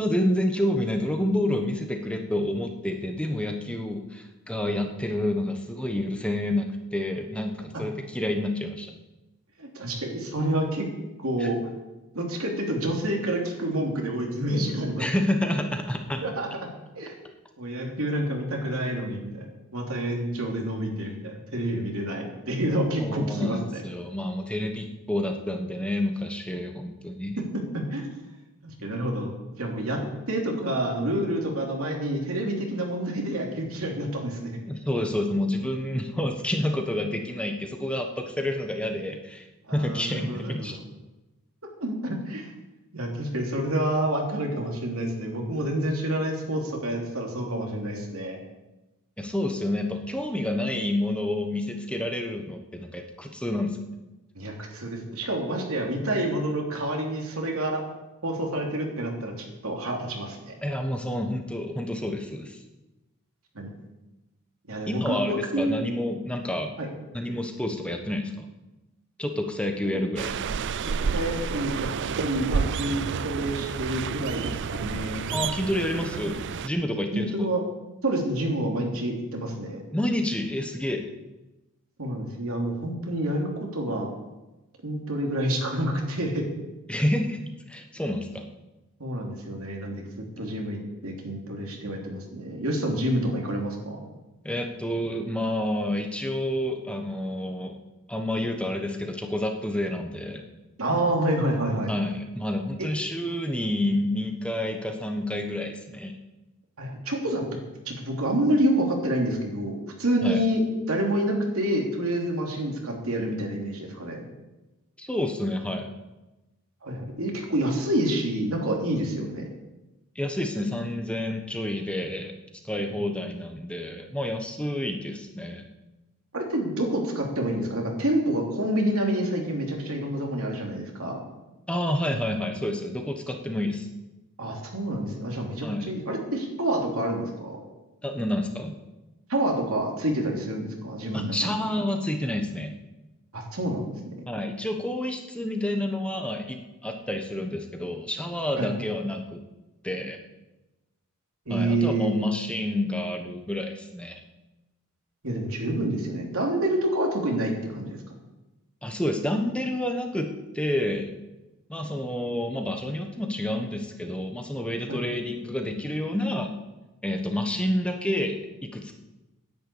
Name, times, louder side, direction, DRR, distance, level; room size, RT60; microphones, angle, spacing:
voice 1, 0.0-8.9 11.4-11.5 15.0-16.2 23.0-27.4 34.7-39.4 39.7-40.8 49.2-53.9 60.6-62.6 64.9-66.7 67.1-68.4 69.2-70.6 75.3-77.3 79.9-81.0 86.9-88.4 94.4-97.8 98.1-100.4 101.9-106.1 110.2-110.4 115.0-115.9 120.1-122.3 122.6-125.6 131.7-133.9 135.6-135.9 138.0-138.8 141.1-142.8 144.3-149.4 149.8-150.2 151.5-154.2 158.8-161.1 161.7-166.5 167.0-169.0, left 1 dB, 5° left, 4 dB, 1.2 m, -29 dB
voice 2, 9.6-10.9 11.2-11.6 12.1-15.1 16.2-16.7 17.0-17.2 17.6-19.5 19.7-23.8 27.5-28.1 28.6-29.3 29.6-30.0 30.3-34.5 39.7-40.8 41.8-42.5 42.9-48.4 54.3-57.8 58.2-60.5 63.5-63.7 64.7-65.8 66.8-66.9 69.8-70.0 71.1-71.9 72.2-75.2 77.1-77.6 78.0-79.8 82.0-84.2 84.8-86.4 89.0-94.0 100.8-101.9 106.8-107.4 107.8-110.6 110.9-114.2 116.8-119.5 126.3-131.2 134.4-137.6 139.3-141.5 143.3-143.8 148.6-148.7 151.5-152.2 155.2-158.0 164.9-165.0, right 1 dB, 75° right, 1 dB, 3.0 m, -28 dB
sound 1, 70.2-76.7, right 6 dB, 55° right, 0.4 m, -30 dB
10.5 x 10.5 x 8.5 m, 1.0 s
head